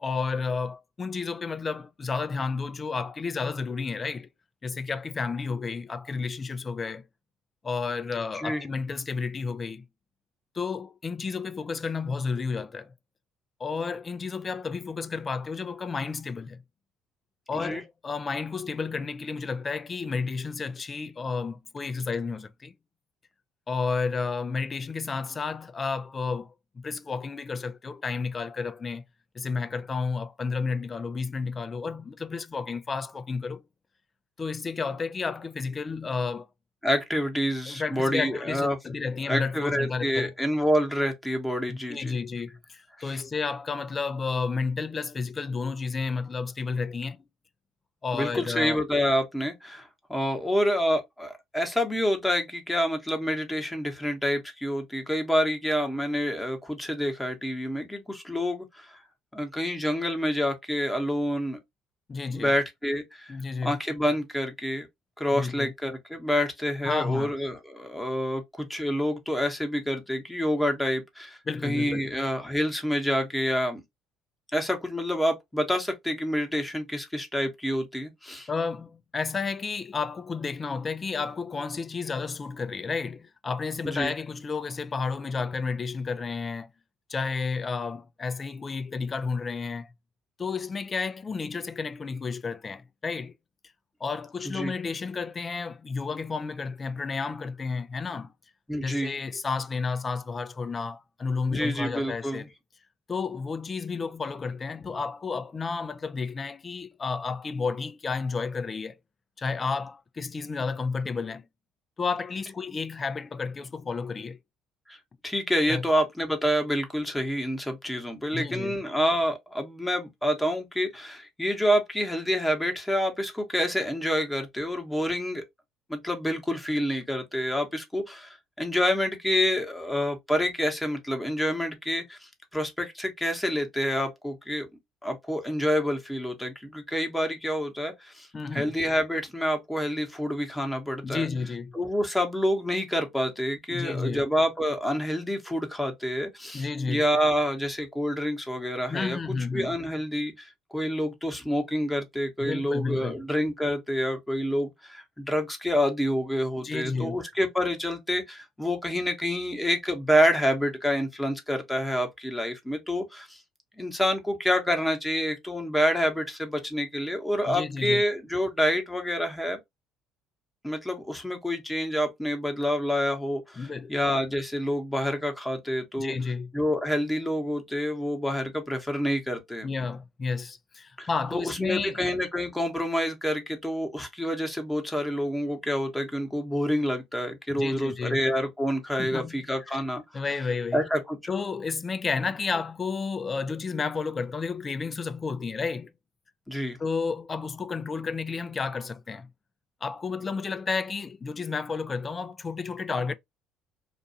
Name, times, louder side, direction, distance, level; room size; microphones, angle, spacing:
voice 1, 0.0-4.3 4.6-7.1 7.6-9.9 10.5-12.9 13.6-16.6 17.5-22.7 23.7-29.0 29.3-33.6 34.4-36.5 37.7-40.3 41.7-47.2 48.0-48.8 62.1-62.5 63.3-63.8 65.3-65.7 66.8-67.3 71.5-72.1 78.5-86.7 87.1-89.9 90.4-93.4 94.0-98.3 98.8-102.5 103.1-109.0 109.4-111.5 112.0-114.4 115.7-115.9 118.3-118.7 138.3-138.7 141.0-141.8 143.7-144.3 146.5-147.0 148.9-149.8 152.4-153.2 156.6-157.2 167.5-168.0 173.6-173.9 176.0-176.5 179.6-182.0 187.5-188.2 189.0-189.4 189.7-189.8 190.1-190.8 191.3-195.9 196.8-199.3 199.8-203.1, left 4 dB, 30° left, 0.3 m, -31 dB
voice 2, 8.3-8.7 17.5-17.8 36.8-38.8 39.3-42.2 43.1-43.2 48.1-59.0 59.3-61.6 62.3-63.4 63.6-64.9 65.2-73.8 74.5-78.5 83.8-84.1 94.5-94.7 98.7-99.1 101.5-102.5 114.9-115.0 115.2-125.4 125.9-134.7 135.0-138.3 138.5-141.2 141.7-149.2 149.5-163.4 163.8-169.6 170.6-176.1 176.5-179.7 181.0-190.0 190.7-191.2 196.5-196.8, equal, 5° left, 0.9 m, -28 dB
2.5 x 2.3 x 2.6 m
supercardioid pair, 80°, 0 cm